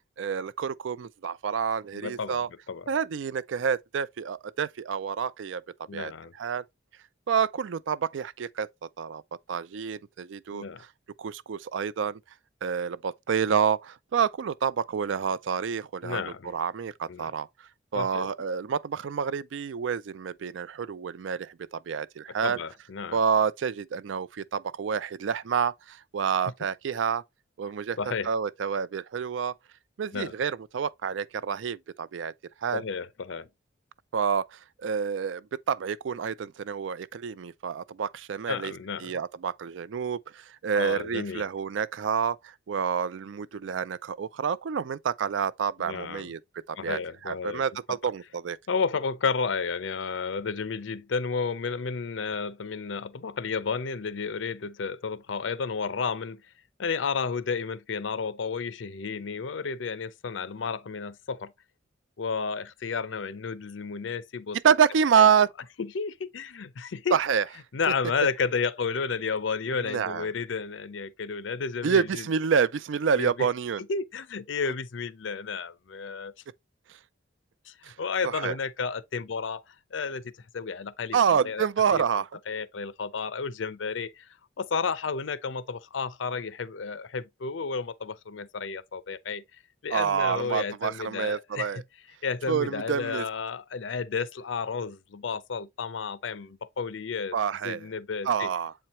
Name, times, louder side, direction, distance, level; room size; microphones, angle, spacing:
voice 1, 0.2-2.5 2.9-5.6 5.9-6.1 6.4-6.6 7.3-8.7 9.0-9.2 9.5-10.6 11.2-12.2 12.6-17.5 17.9-22.6 23.1-27.2 27.6-28.0 28.2-29.5 30.0-32.3 32.6-32.8 34.1-38.7 39.0-46.4 46.7-47.0 47.3-48.6 64.6-65.5 67.1-67.4 69.8-70.3 71.8-73.8 77.8-77.9 78.2-78.5 81.1-82.3 89.9-91.8 92.5-93.2 97.3-97.9 98.3-98.7, right 7 dB, 80° right, 0.4 m, -28 dB
voice 2, 1.9-2.9 5.9-6.3 10.5-10.8 16.0-16.6 17.1-17.3 17.9-18.3 22.4-23.2 28.0-28.3 30.1-30.3 32.7-33.5 38.5-39.2 40.7-41.4 45.8-46.3 46.8-47.6 48.7-56.4 56.8-61.5 62.2-64.6 65.2-65.3 65.8-67.2 67.7-72.2 73.2-73.5 73.9-76.3 77.7-82.0 82.5-84.3 84.6-89.4 89.8-91.7 92.2-97.4 97.6-98.5, left 5 dB, 85° left, 0.6 m, -32 dB
7.5 x 4.4 x 3.0 m
head